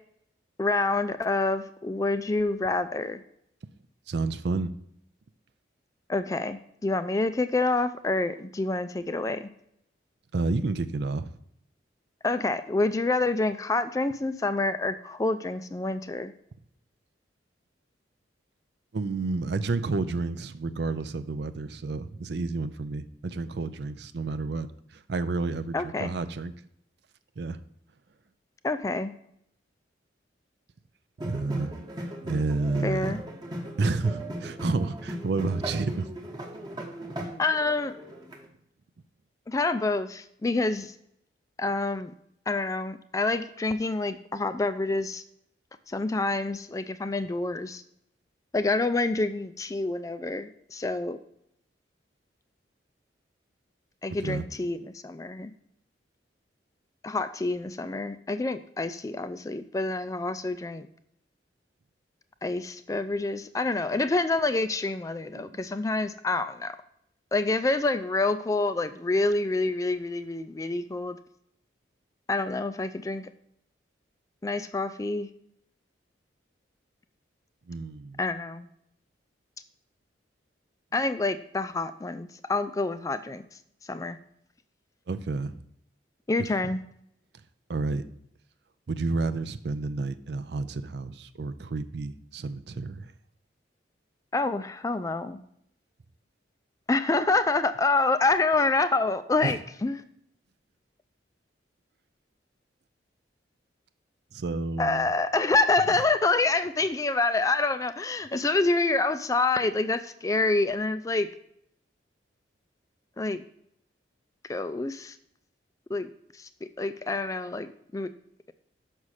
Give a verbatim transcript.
round of Would You Rather. Sounds fun. Okay. Do you want me to kick it off or do you want to take it away? Uh, you can kick it off. Okay. Would you rather drink hot drinks in summer or cold drinks in winter? Um, I drink cold drinks regardless of the weather, so it's an easy one for me. I drink cold drinks no matter what. I rarely ever drink a Okay. hot drink. Yeah. Okay. Yeah. Fair. What about you? Um, kind of both because um I don't know. I like drinking like hot beverages sometimes, like if I'm indoors. Like I don't mind drinking tea whenever. So I could Okay. drink tea in the summer. Hot tea in the summer. I could drink iced tea, obviously, but then I can also drink iced beverages. I don't know. It depends on like extreme weather though, because sometimes I don't know. Like if it's like real cold, like really, really, really, really, really, really cold, I don't know if I could drink nice coffee. Hmm. I don't know. I think like the hot ones. I'll go with hot drinks. Summer. Okay. Your Okay. turn. All right. Would you rather spend the night in a haunted house or a creepy cemetery? Oh, hell no. Oh, I don't know. Like, So, uh, like I'm thinking about it. I don't know. As soon as you're outside, like that's scary, and then it's like, like ghosts, like, spe- like I don't know, like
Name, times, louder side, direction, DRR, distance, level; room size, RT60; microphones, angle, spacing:
voice 1, 0.6-3.2 6.1-9.5 12.2-16.3 25.7-26.1 28.6-29.1 32.8-33.2 37.4-37.9 39.5-40.9 41.6-42.1 42.5-45.2 45.9-47.8 48.5-51.2 54.0-54.8 55.0-55.5 57.0-60.9 62.4-66.8 67.3-71.2 72.3-73.3 74.4-75.3 78.2-78.7 80.9-83.4 83.9-84.2 86.3-86.8 94.3-95.4 96.9-100.0 104.8-111.3 113.2-113.4 114.5-115.2 115.9-116.1 116.4-118.1, left 3 dB, 20° left, 11 dB, 0.3 m, -27 dB
voice 2, 4.1-4.7 10.3-11.3 18.9-24.7 24.9-26.5 27.4-27.6 31.2-31.8 32.2-33.1 33.8-36.1 54.1-54.4 65.3-65.5 77.7-78.2 85.1-85.6 86.4-86.5 87.7-88.1 88.9-93.1 99.4-99.6 104.3-105.1, right 3 dB, 60° right, 12 dB, 0.5 m, -30 dB
sound 1, 31.2-38.4, right 1 dB, 20° right, 1.0 m, -38 dB
6.0 x 5.5 x 6.4 m, 0.73 s
head